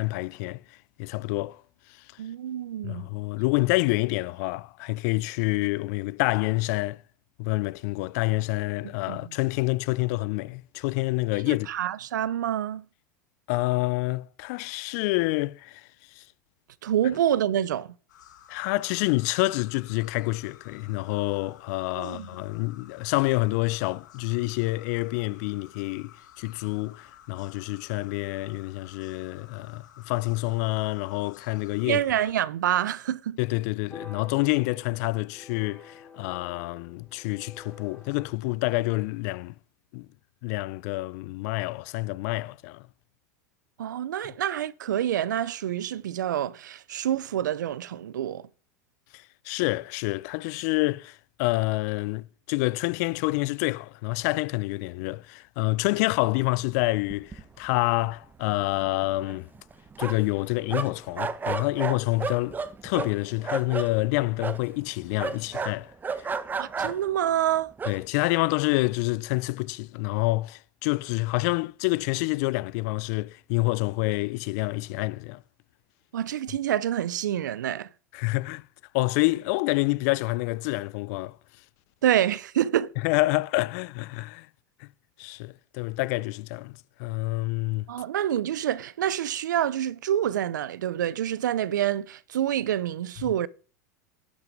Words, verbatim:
安排一天也差不多。然嗯，后如果你再远一点的话，还可以去我们有个大燕山，我不知道你们听过大燕山，呃，春天跟秋天都很美，秋天那个叶子，是爬山吗？呃，它是徒步的那种？它其实你车子就直接开过去也可以，然后呃嗯上面有很多小就是一些 Airbnb 你可以去租，然后就是去那边有点像是呃放轻松啊，然后看那个叶子。天然氧吧。对对对对对，然后中间你再穿插着去，呃，去去徒步，那个徒步大概就两两个 mile，三个 mile 这样。哦，那那还可以耶，那属于是比较有舒服的这种程度。是是，它就是，嗯、这个春天、秋天是最好的，然后夏天可能有点热。呃，春天好的地方是在于它，呃，这个有这个萤火虫，然后萤火虫比较特别的是它的那个亮灯会一起亮一起暗。哇，真的吗？对，其他地方都是就是参差不齐的，然后就只好像这个全世界只有两个地方是萤火虫会一起亮一起暗的这样。哇，这个听起来真的很吸引人呢。哦，所以呃我感觉你比较喜欢那个自然风光。对，是，对，大概就是这样子。嗯，哦，那你就是那是需要就是住在那里，对不对？就是在那边租一个民宿，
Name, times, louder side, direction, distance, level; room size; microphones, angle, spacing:
voice 1, 0.0-1.6 1.9-2.2 2.8-7.0 7.4-11.7 13.5-16.3 18.5-32.0 33.4-39.6 39.9-40.1 40.4-42.8 44.2-44.3 49.1-59.5 60.0-66.3 66.8-66.9 67.9-75.4 78.1-78.6 78.9-81.4 83.0-84.5 84.8-84.9 85.2-87.9 93.2-93.3, left 22 dB, 60° left, 0.4 m, -28 dB
voice 2, 2.2-3.1 8.8-9.3 11.5-12.8 16.8-17.9 22.0-22.3 31.9-33.4 43.8-48.5 66.6-67.7 76.1-77.9 82.0-82.9 87.9-93.5, right 11 dB, 85° right, 0.5 m, -27 dB
sound 1, 18.1-32.3, left 9 dB, 80° left, 1.5 m, -53 dB
ambienta-soundtrack memorymoon magicair-whawheel live, 33.9-38.3, left 5 dB, 15° left, 2.8 m, -48 dB
sound 2, 56.8-56.9 57.1-57.8 58.0-58.1 58.5-60.4 60.7-63.9 64.4-64.6 65.2-67.2 67.7-68.0, right 5 dB, 20° right, 0.8 m, -32 dB
11.5 x 6.3 x 5.2 m
hypercardioid pair, 100°, 10 cm